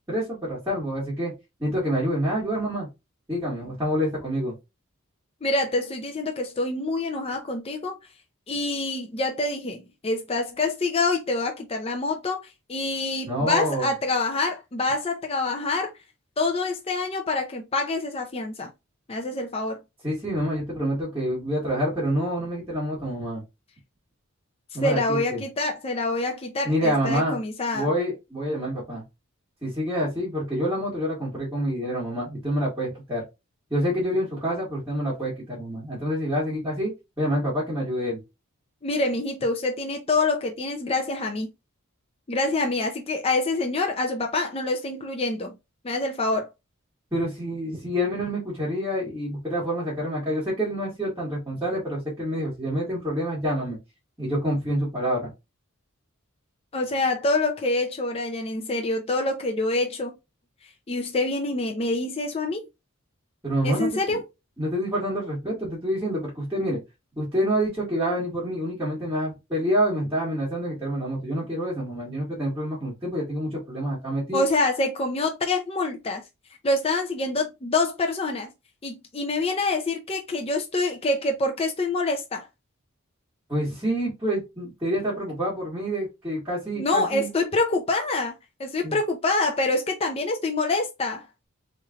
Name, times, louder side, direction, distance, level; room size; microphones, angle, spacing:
voice 1, 0.1-1.3 1.6-2.9 3.3-4.5 13.3-13.9 20.0-23.4 24.7-25.4 26.6-27.4 27.7-29.0 29.6-33.2 33.7-38.2 47.1-53.8 54.2-55.3 63.4-64.2 64.6-66.8 67.2-74.4 83.5-87.3 88.8-89.0, equal, 15° right, 1.7 m, -27 dB
voice 2, 5.4-8.0 8.5-12.4 12.7-15.9 16.4-18.7 19.1-19.8 24.8-27.9 38.8-41.5 42.3-45.6 45.8-46.5 56.7-60.1 60.9-62.6 63.6-64.2 74.3-76.2 76.6-78.5 78.8-82.5 86.8-88.3 88.6-91.2, left 2 dB, 30° left, 0.5 m, -26 dB
4.3 x 3.2 x 2.4 m
head